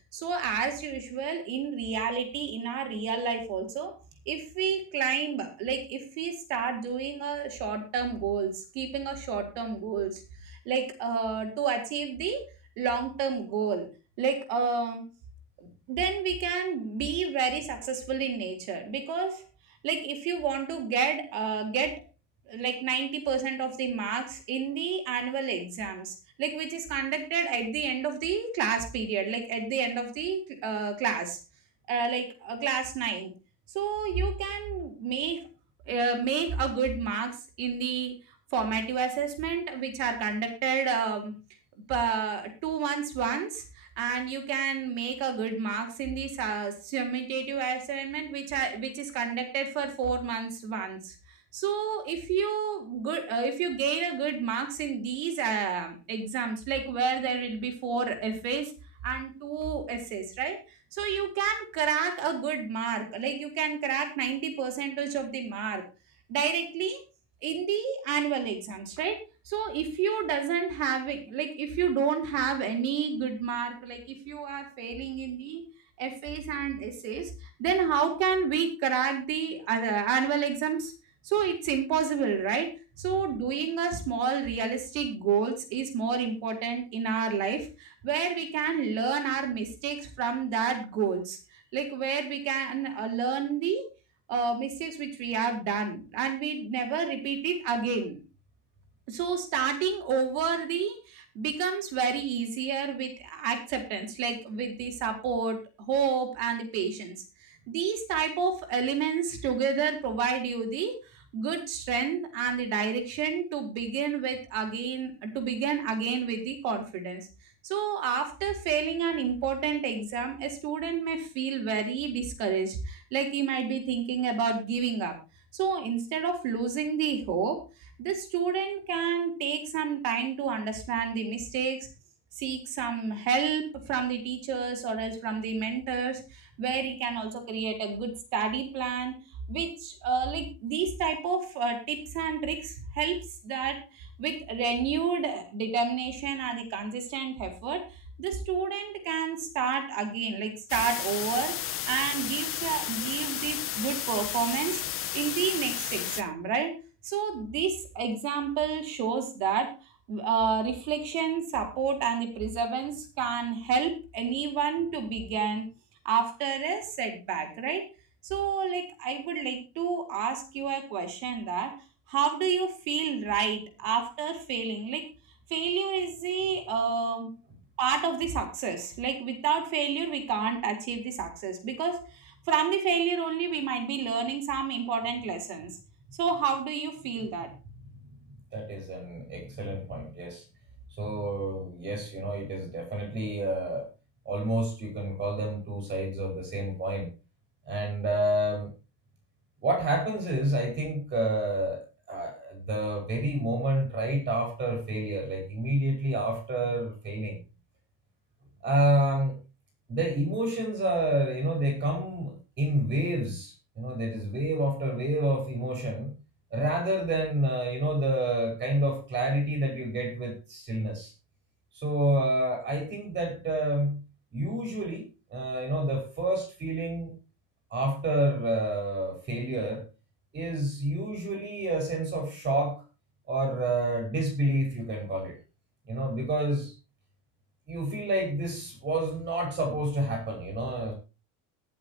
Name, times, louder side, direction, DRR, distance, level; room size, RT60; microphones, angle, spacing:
voice 1, 0.1-4.0 4.3-12.5 12.8-13.9 14.2-15.0 15.6-19.4 19.8-22.0 22.5-31.4 31.9-33.3 33.7-35.4 35.9-38.2 38.5-41.3 41.9-51.1 51.5-58.7 59.0-60.6 60.9-65.8 66.3-67.0 67.4-69.2 69.5-75.6 76.0-80.9 81.2-82.7 83.0-91.4 91.7-93.9 94.3-98.2 99.1-117.3 117.6-125.2 125.5-131.9 132.4-139.2 139.5-147.8 148.2-156.7 157.0-159.7 160.1-165.7 166.0-167.9 168.2-171.7 172.1-175.1 175.5-177.3 177.8-185.7 186.2-187.5, right 7 dB, 85° right, 5 dB, 4.2 m, -30 dB
sound 1, 150.7-156.2, left 12 dB, 40° left, 1.2 m, -33 dB
voice 2, 188.5-190.4 191.0-193.9 194.2-197.1 197.7-198.7 199.6-207.4 208.6-209.4 209.9-216.1 216.5-221.1 221.7-224.0 224.3-227.1 227.7-229.9 230.3-232.8 233.3-235.3 235.9-236.7 237.7-240.9, right 1 dB, 30° right, 4 dB, 5.0 m, -29 dB
22.5 x 7.7 x 2.9 m, 0.29 s
cardioid pair, 165°, 35 cm